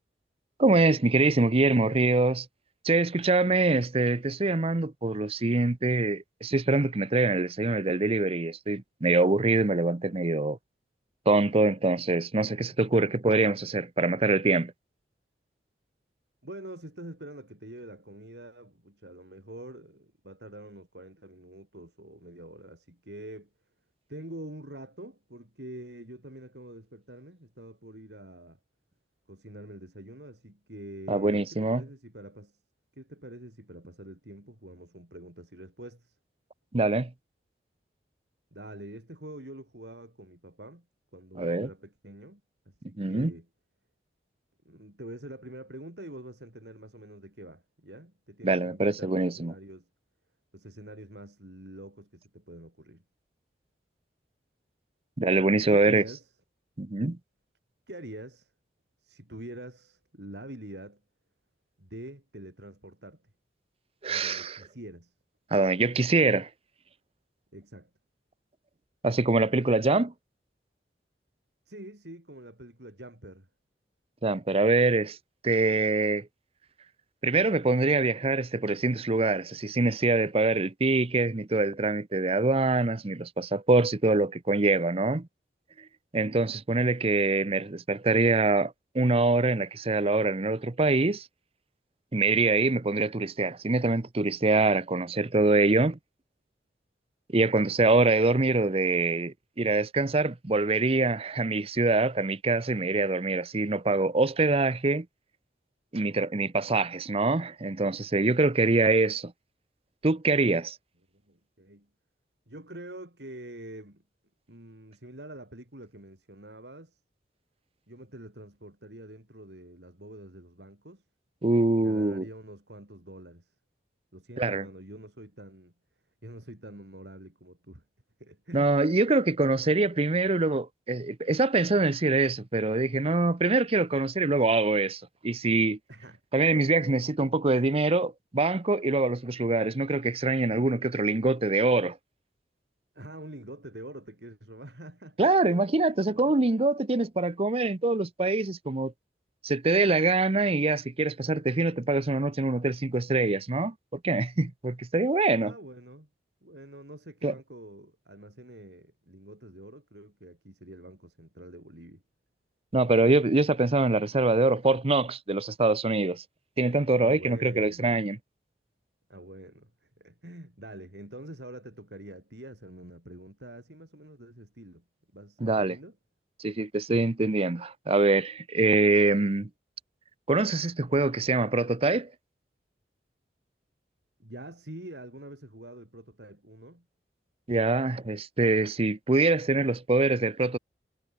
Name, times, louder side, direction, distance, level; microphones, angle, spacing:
voice 1, 0.6-2.5 2.8-10.6 11.3-14.7 31.1-31.8 36.7-37.1 41.4-41.7 43.0-43.3 48.4-49.5 55.2-56.0 56.8-57.2 64.0-64.6 65.5-66.5 69.0-70.1 74.2-75.2 75.4-76.3 77.2-85.3 86.1-91.3 92.1-96.0 97.3-105.1 105.9-109.3 110.0-110.8 121.4-122.2 124.4-124.6 128.5-135.8 136.3-142.0 145.2-148.9 149.4-155.5 157.2-157.3 162.7-166.2 166.6-168.2 175.4-175.8 176.4-179.5 180.3-182.1 187.5-190.6, right 3 dB, 35° right, 0.8 m, -24 dB
voice 2, 16.4-23.5 24.1-28.6 29.3-32.6 33.0-36.2 38.5-40.9 41.1-42.4 42.7-43.5 44.6-49.9 50.5-53.0 55.7-56.3 57.9-58.5 59.0-61.0 61.8-63.2 64.0-65.1 67.5-67.9 71.7-73.5 111.3-111.9 112.5-114.0 114.5-117.0 117.9-121.0 121.7-123.5 124.1-125.7 126.2-127.8 128.2-128.8 135.9-136.2 142.9-146.6 155.3-156.1 156.4-162.0 167.0-168.0 169.1-174.8 175.1-175.9 184.2-186.9, right 1 dB, 70° right, 4.5 m, -45 dB
head